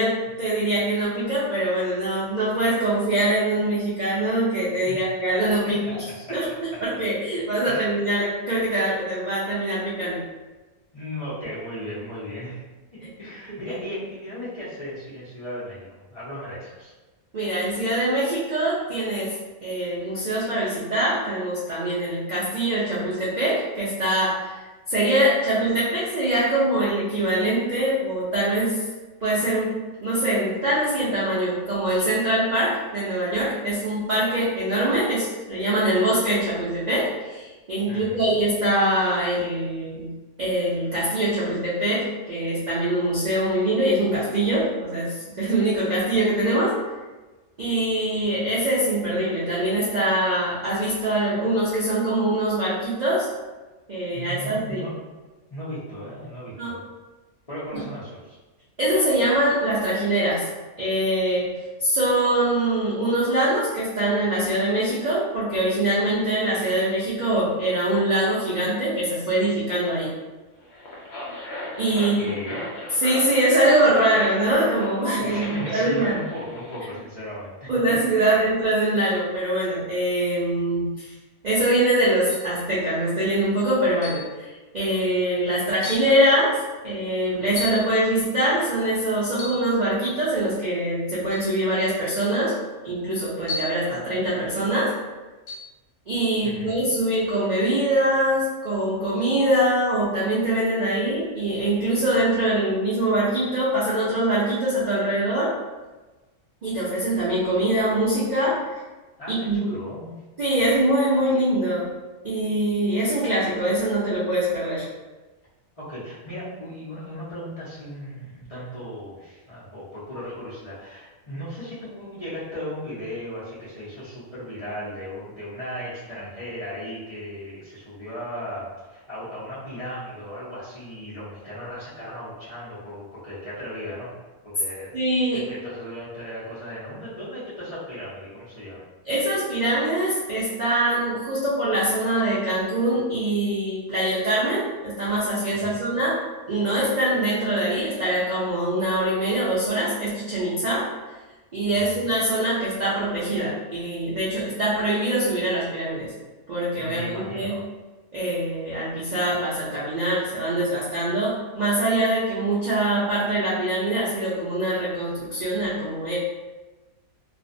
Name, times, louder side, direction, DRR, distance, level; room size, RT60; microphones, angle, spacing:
voice 1, 0.0-6.0 6.3-6.5 6.8-10.2 13.5-13.7 17.3-19.3 19.6-24.6 24.9-28.8 29.2-40.1 40.4-46.7 47.6-53.3 53.9-54.8 56.6-56.7 57.7-57.8 58.8-60.5 60.8-61.5 61.8-70.1 71.8-72.3 73.0-76.1 77.7-81.1 81.4-92.5 92.8-94.9 96.1-105.5 106.6-108.8 109.3-109.8 110.4-111.9 112.2-114.8 134.9-135.4 139.1-146.2 146.5-150.8 151.5-156.1 156.5-157.6 158.1-166.2, right 1 dB, 80° right, -9 dB, 0.4 m, -23 dB
voice 2, 5.6-6.4 6.7-6.8 7.7-8.0 10.9-12.6 13.2-16.9 37.9-38.4 54.1-55.0 55.5-56.8 57.5-58.4 72.2-72.6 75.2-78.4 96.4-96.8 109.2-110.2 115.8-134.1 134.4-135.0 135.3-138.8 145.5-145.8 151.7-152.0 156.8-157.6, equal, 40° left, -12 dB, 0.5 m, -36 dB
sound 1, 70.6-76.8, left 1 dB, 60° left, 0.8 m, -36 dB
sound 2, 82.3-82.6 84.0-84.3 85.1-85.2 85.8-86.1 87.6-87.9 89.3-89.7 91.3-91.5 93.5-93.9 95.5-95.7, left 4 dB, 80° left, 1.0 m, -34 dB
2.4 x 2.1 x 2.5 m, 1.2 s
omnidirectional pair, 1.5 m